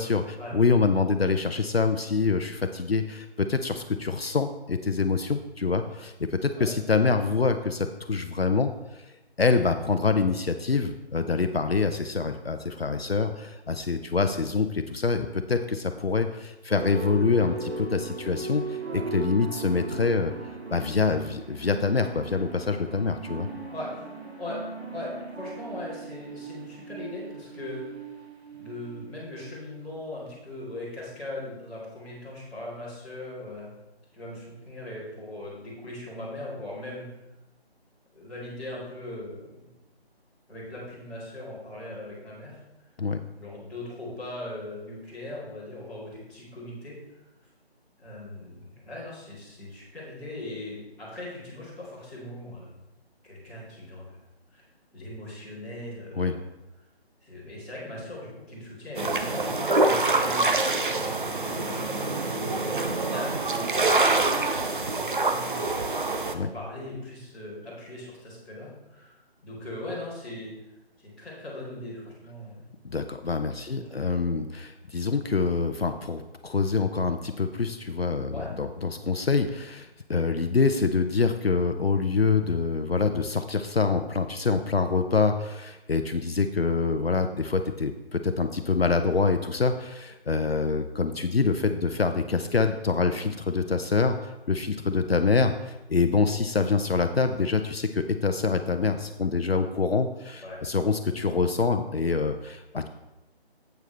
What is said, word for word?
Sûr. Oui, on m'a demandé d'aller chercher ça aussi, heu, je suis fatigué. Peut-être sur ce que tu ressens et tes émotions, tu vois? Et peut-être que si ta mère voit que ça te touche vraiment, elle, bah, prendra l'initiative, heu, d'aller parler à ses sœurs et à ses frères et sœurs, à ses tu vois, à ses oncles et tout ça et peut-être que ça pourrait faire évoluer un petit peu ta situation et que les limites se mettraient, heu, bah, via vi via ta mère, quoi, via le passage de ta mère, tu vois? Ouais, ouais, ouais. Franchement, ouais, c'est c'est une super idée parce que le même le cheminement un petit peu, ouais, cascade, dans un premier temps, je parle à ma sœur, heu, qui va me soutenir et pour, heu, découler sur ma mère, voire même valider un peu, heu, avec l'appui de ma sœur, en parler avec ma mère. Ouais, Genre deux trois pas, heu, nucléaires, on va dire, ou des petits comités. Hem, ouais, non, c'est c'est une super idée et après effectivement, je suis pas forcément, heu, quelqu'un qui est dans le l'émotionnel, heu, oui, c'est mais c'est vrai que ma sœur, du coup, qui me soutient, elle est vraiment émotionnelle, heu, au final, plus ouais. parler, plus, heu, appuyer sur cet aspect-là. Donc, heu, ouais, non, c'est c'est une très, très bonne idée, franchement. D'accord, bah, merci. Hem, disons que enfin, pour creuser encore un petit peu plus, tu vois, heu, Ouais, dans dans ce conseil, heu, l'idée, c'est de dire qu'au lieu de, voilà, de sortir ça en plein tu sais, en plein repas et tu me disais que, voilà, des fois, tu étais peut-être un petit peu maladroit et tout ça. Heu, comme tu dis, le fait de faire des cascades, tu auras le filtre de ta sœur, le filtre de ta mère et bon, si ça vient sur la table, déjà, tu sais que et ta sœur et ta mère seront déjà au courant, ouais, sauront ce que tu ressens et heu, bah,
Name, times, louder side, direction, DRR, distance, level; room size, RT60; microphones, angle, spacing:
voice 1, 0.0-9.1 9.4-20.3 20.7-23.5 43.0-43.2 56.2-56.3 66.3-66.5 72.8-102.9, left 4 dB, 65° left, 8 dB, 0.7 m, -25 dB
sound 1, 16.7-30.1, right 3 dB, 80° right, 1.9 m, -38 dB
voice 2, 24.9-27.8 28.5-33.7 34.1-37.1 38.1-39.7 40.5-42.6 43.3-47.2 48.0-52.7 53.2-54.2 54.5-54.6 54.9-56.4 57.2-62.7 63.0-65.7 66.3-69.1 69.4-70.5 71.0-72.7 73.7-74.2 78.3-78.5 100.4-100.6, left 1 dB, 5° left, -14 dB, 2.1 m, -39 dB
sound 2, 59.0-66.3, right 2 dB, 50° right, 0.8 m, -25 dB
9.0 x 8.1 x 3.4 m, 0.98 s
figure-of-eight pair, 155°, 32 cm